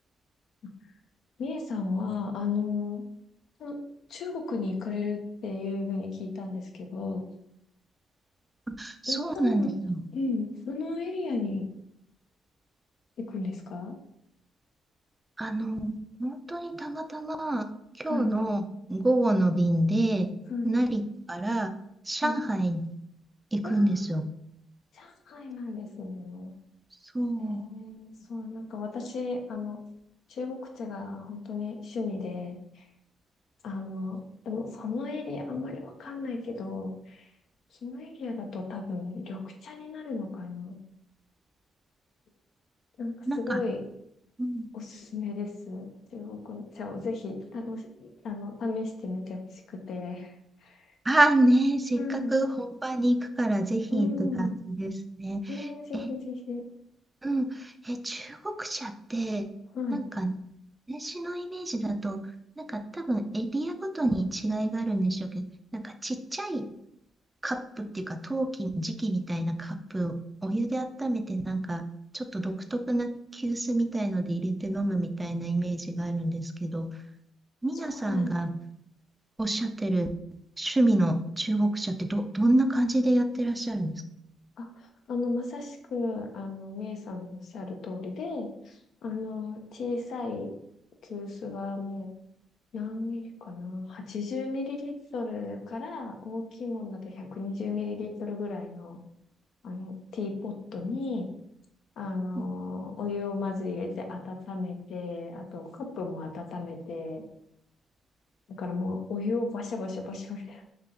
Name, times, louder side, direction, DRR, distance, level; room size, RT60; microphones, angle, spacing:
voice 1, 1.4-3.0 3.6-3.8 4.1-7.2 9.1-9.7 10.1-11.6 13.2-14.0 18.0-18.3 20.5-20.7 22.2-22.4 23.6-24.1 24.9-26.5 27.4-29.8 30.3-32.9 33.6-37.3 37.7-40.8 43.0-43.8 44.7-50.3 50.6-50.9 51.9-52.3 53.9-54.6 55.5-56.7 59.7-60.0 77.7-78.4 84.6-90.5 91.0-92.1 92.7-99.0 99.6-101.3 102.0-107.2 108.6-110.6, left 3 dB, 70° left, 3 dB, 0.7 m, -34 dB
voice 2, 8.7-10.0 15.4-17.7 18.0-18.6 18.9-20.3 20.6-21.0 21.3-21.7 22.1-22.8 23.5-24.2 27.1-27.6 43.3-43.6 44.4-44.7 51.0-54.9 55.2-55.7 55.9-56.1 57.2-59.5 59.9-60.3 60.9-62.2 62.6-66.7 67.4-70.2 70.4-71.8 72.1-77.0 77.6-78.5 79.4-84.0, right 1 dB, 15° right, 7 dB, 0.4 m, -28 dB
3.3 x 2.8 x 3.7 m, 0.77 s
cardioid pair, 90°, 0 cm